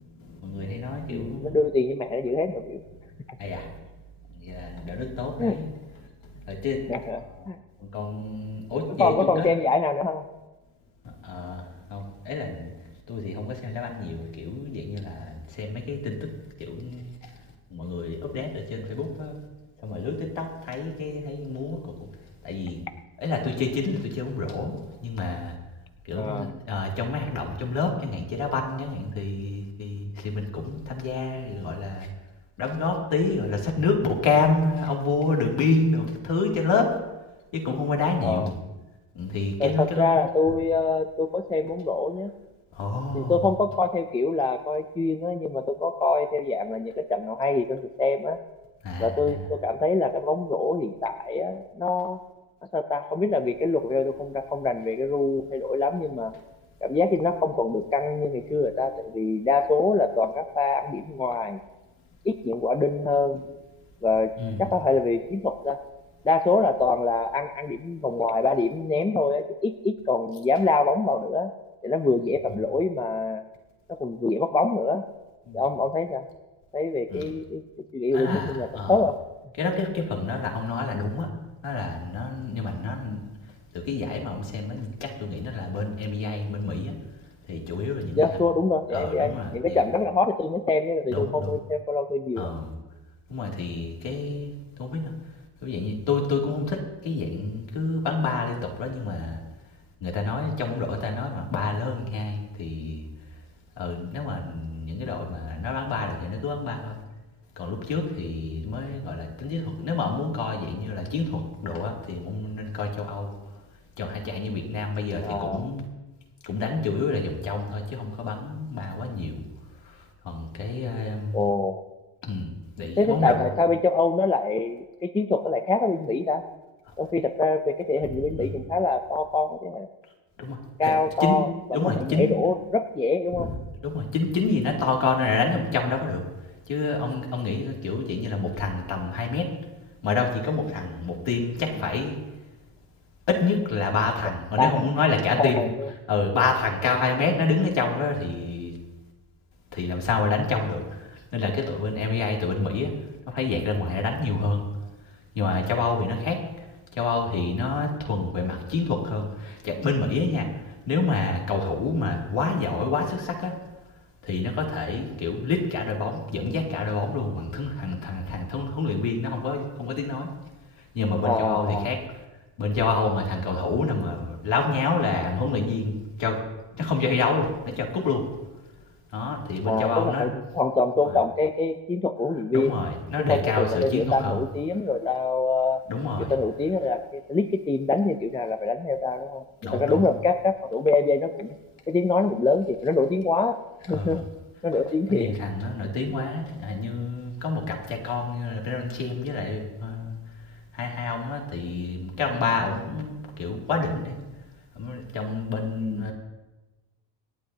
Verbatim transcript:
Mọi người hay nói kiểu nó đưa tiền cho mẹ nó giữ hết rồi. Ây à, vậy là đạo đức tốt đấy. Ở chứ còn ủa có còn có còn xem giải nào nữa không? Ờ không, ấy là tôi thì không có xem đá banh nhiều, kiểu dạng như là xem mấy cái tin tức kiểu mọi người update ở trên Facebook á, xong rồi lướt TikTok thấy cái thấy múa của, tại vì ấy là tôi chơi chính là tôi chơi bóng rổ, nhưng mà kiểu à. uh, trong mấy hoạt động trong lớp chẳng hạn chơi đá banh chẳng hạn thì thì thì mình cũng tham gia, gọi là đóng góp tí, gọi là xách nước bộ cam, ông vua đường biên đồ thứ cho lớp, chứ cũng không có đá nhiều. À. Thì cái thật cái ra là tôi tôi có xem bóng rổ nhé. Oh. Thì tôi không có coi theo kiểu là coi chuyên á, nhưng mà tôi có coi theo dạng là những cái trận nào hay thì tôi sẽ xem á. À. Và tôi tôi cảm thấy là cái bóng rổ hiện tại á, nó nó sao ta, không biết là vì cái luật reo tôi không không rành về cái rule thay đổi lắm, nhưng mà cảm giác thì nó không còn được căng như ngày xưa rồi ta, tại vì đa số là toàn các pha ăn điểm ngoài, ít những quả đinh hơn, và ừ. chắc có phải là vì chiến thuật ra, đa số là toàn là ăn ăn điểm vòng ngoài ba điểm ném thôi á, ít ít còn dám lao bóng vào nữa, thì nó vừa dễ phạm lỗi mà nó còn vừa dễ mất bóng nữa. Thì ông ông thấy sao? Thấy về cái suy nghĩ của tôi là tốt rồi. Cái đó cái cái phần đó là ông nói là đúng á, nó là nó, nhưng mà nó từ cái giải mà ông xem á, chắc tôi nghĩ nó là bên en bê a bên Mỹ á, thì chủ yếu là những yeah, cái đúng rồi, ờ, đúng rồi. Những cái trận rất là hot thì tôi mới xem, nhưng mà thì tôi không xem follow tôi nhiều. Ờ, đúng rồi, thì cái tôi không biết nữa, cái dạng như tôi tôi cũng không thích cái dạng cứ bắn ba liên tục đó, nhưng mà người ta nói trong bóng rổ người ta nói mà ba lớn hơn hai thì ừ, nếu mà những cái đội mà nó bắn ba được thì nó cứ bắn ba thôi. Còn lúc trước thì mới gọi là tính chiến thuật. Nếu mà ông muốn coi vậy như là chiến thuật đồ á thì ông nên coi châu Âu. Cho hả chạy như Việt Nam bây giờ thì cũng cũng đánh chủ yếu là vòng trong thôi, chứ không có bắn ba quá nhiều. Còn cái ồ ừ, thế tại tại sao bên châu Âu nó lại cái chiến thuật nó lại khác ở bên Mỹ ta? Trong khi thật ra về cái thể hình của bên Mỹ cũng khá là to con thế này. Đúng rồi. Cao chính, to, đúng rồi, chính đổ rất dễ đúng không? Đúng rồi, chính chính vì nó to con này là đánh vòng trong đó có được. Chứ ông ông nghĩ kiểu chỉ như là một thằng tầm hai mét mà đâu chỉ có một thằng, một team chắc phải ít nhất là ba thằng, mà nếu không muốn nói là cả team ừ ba thằng cao hai mét nó đứng ở trong đó thì thì làm sao mà đánh trong được. Nên là cái tụi bên en bê a, tụi bên Mỹ á, nó phải dạt ra ngoài nó đánh nhiều hơn. Nhưng mà châu Âu thì nó khác, châu Âu thì nó thuần về mặt chiến thuật hơn. Chẳng bên Mỹ á nha, nếu mà cầu thủ mà quá giỏi, quá xuất sắc á thì nó có thể kiểu lead cả đội bóng, dẫn dắt cả đội bóng luôn, bằng thằng thằng thằng thằng huấn huấn luyện viên nó không có không có tiếng nói. Nhưng mà bên châu Âu thì khác, bên châu Âu mà thằng cầu thủ nào mà láo nháo là huấn luyện viên cho nó không cho thi đấu luôn, nó cho cút luôn. Đó thì bên à, châu Âu nó hoàn toàn tôn trọng cái cái chiến thuật của huấn luyện viên. Đúng rồi, nó đề cao sự chiến thuật hơn. Nổi tiếng rồi tao đúng rồi, tao nổi tiếng là cái lead cái team đánh theo kiểu nào là phải đánh theo tao đúng không? Đúng, đúng. đúng là các các cầu thủ en bê a nó cũng cái tiếng nói nó cũng lớn thì nó nổi tiếng quá. Ừ. Nó nổi tiếng thì thằng nó nổi tiếng quá, à, như có một cặp cha con như là LeBron James với lại uh, hai hai ông á, thì cái ông ba cũng kiểu quá đỉnh đấy. Trong bên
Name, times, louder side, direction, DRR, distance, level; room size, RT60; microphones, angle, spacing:
voice 1, 0.2-1.6 3.4-3.8 4.3-5.7 6.4-6.9 7.4-7.5 7.8-9.5 11.0-12.7 13.1-16.3 16.6-17.3 17.7-19.4 19.8-22.1 22.4-22.8 23.2-25.6 26.1-32.1 32.6-36.9 37.5-38.5 39.1-40.1 42.7-43.4 48.8-49.4 64.4-64.7 75.5-75.6 77.1-77.3 78.1-79.0 79.6-81.3 81.6-83.2 83.7-86.9 87.5-88.4 88.9-89.8 91.1-91.6 92.4-92.7 93.3-94.5 94.8-95.1 95.6-99.4 100.0-103.1 103.8-107.0 107.6-113.3 114.0-115.8 116.4-119.4 119.8-120.0 120.2-121.5 122.2-122.5 122.8-123.5 128.4-128.6 130.4-130.9 131.2-131.4 131.7-132.3 133.3-133.5 133.8-136.2 136.7-139.5 140.0-142.2 143.3-145.6 146.1-148.8 149.7-152.9 153.3-154.6 155.3-156.4 156.9-163.5 164.2-170.3 170.9-172.0 172.6-176.4 176.7-178.2 179.1-180.3 181.0-181.2 182.5-184.4 185.9-186.3 189.6-190.1 193.9-194.2 195.1-200.2 200.7-204.2 204.7-206.1, left 4 dB, 60° left, 1 dB, 2.7 m, -28 dB
voice 2, 1.1-2.8 5.4-5.6 6.9-7.2 7.5-7.6 9.0-10.2 26.2-26.5 38.2-38.5 39.6-42.3 43.1-48.4 49.0-52.2 52.7-56.3 56.8-61.6 62.2-63.4 64.0-65.8 66.2-71.5 71.8-73.4 73.9-75.0 75.5-76.2 76.7-77.6 77.9-79.2 88.2-92.5 115.2-115.7 121.3-121.8 123.0-126.5 127.0-129.9 130.8-133.5 144.6-144.9 145.3-145.9 171.2-171.9 179.7-182.7 183.3-185.9 186.2-189.4 189.7-191.6 191.9-193.6 193.9-194.2 194.6-195.3 205.8-206.1, left 3 dB, 10° left, 10 dB, 0.4 m, -25 dB
25.5 x 8.9 x 2.8 m, 1.1 s
cardioid pair, 115°, 49 cm